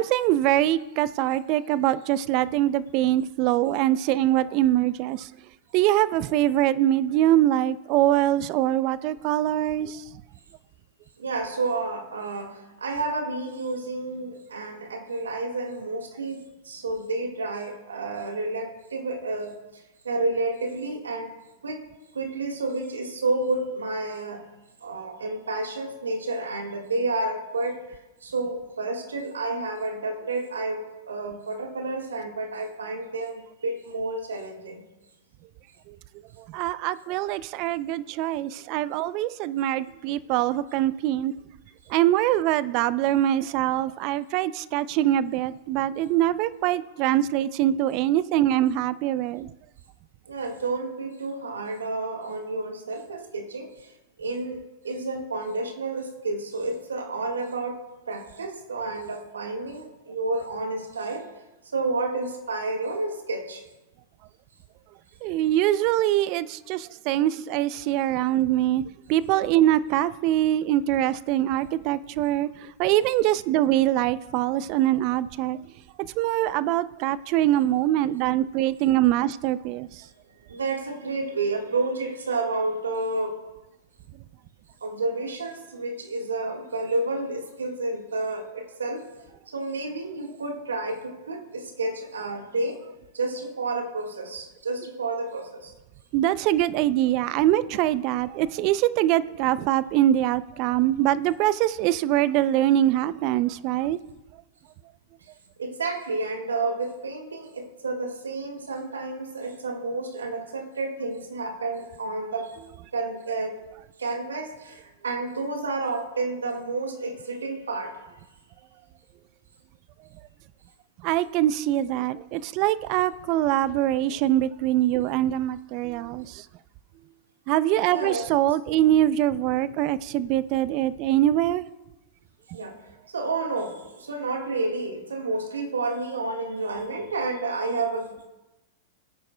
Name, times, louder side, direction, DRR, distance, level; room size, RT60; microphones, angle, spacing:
voice 1, 0.0-5.3 5.7-10.0 35.9-36.0 36.4-41.3 41.9-49.5 65.2-68.8 69.1-75.6 76.1-80.0 96.1-104.0 121.0-126.4 127.5-131.6, right 13 dB, 50° right, 17 dB, 0.4 m, -23 dB
voice 2, 11.2-19.6 20.0-21.3 21.6-21.8 22.1-24.5 24.8-34.8 50.3-53.9 54.2-57.8 58.1-61.3 61.7-63.6 80.5-83.4 84.8-89.1 89.5-92.8 93.1-95.7 105.6-112.6 112.9-113.5 114.0-118.0 127.8-128.3 132.5-132.8 133.1-138.2, right 3 dB, 90° right, 3 dB, 1.6 m, -30 dB
19.0 x 8.9 x 2.2 m, 1.0 s
hypercardioid pair, 110°, 0 cm